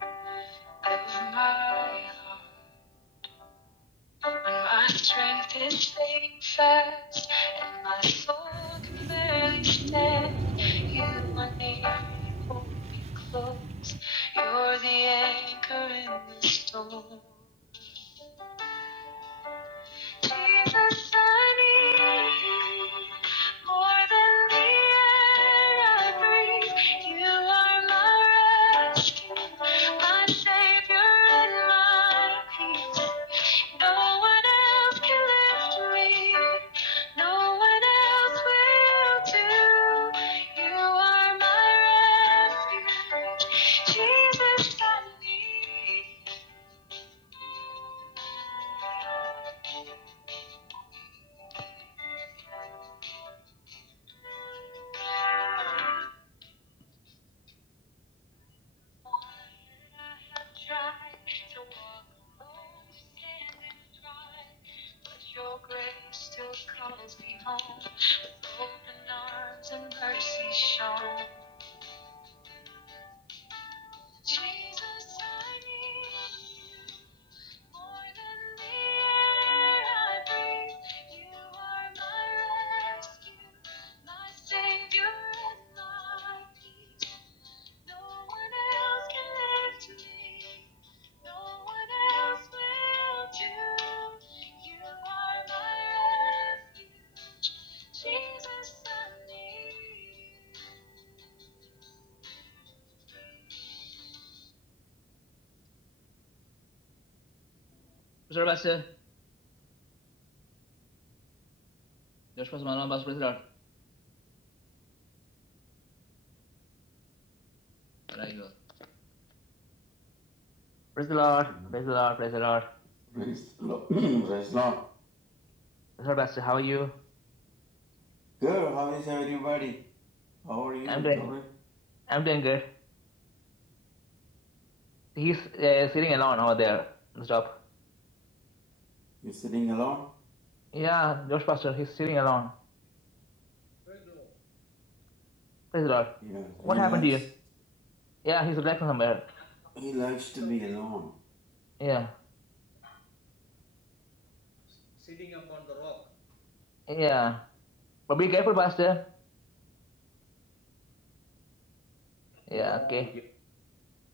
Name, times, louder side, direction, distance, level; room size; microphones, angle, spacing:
voice 1, 0.0-2.5 3.4-3.5 4.2-17.2 17.7-46.6 46.9-51.1 51.4-53.4 53.7-53.8 54.2-56.1 59.1-59.5 59.9-62.0 62.4-62.8 63.2-63.7 64.0-77.0 77.3-86.7 87.0-87.2 87.4-87.6 87.9-90.6 91.2-96.9 97.2-100.8 102.2-102.4 103.1-104.4 108.3-108.8 112.4-113.4 118.1-118.5 121.0-122.7 126.0-126.9 130.8-131.3 132.1-132.7 135.2-136.9 137.1-137.5 140.7-142.5 145.7-146.1 146.6-147.2 148.2-149.2 151.8-152.1 156.9-157.4 158.1-159.0 162.5-163.1, left 4 dB, 25° left, 0.8 m, -27 dB
sound 1, 8.5-14.0, right 2 dB, 35° right, 0.6 m, -34 dB
voice 2, 123.1-124.8 128.4-129.8 130.4-131.4 139.2-140.0 146.2-147.1 149.7-151.1, equal, 10° right, 2.7 m, -31 dB
voice 3, 143.9-144.3 150.4-150.7 152.8-153.0 155.1-156.0 162.5-163.2, left 1 dB, 65° left, 1.6 m, -39 dB
13.5 x 9.7 x 4.9 m
head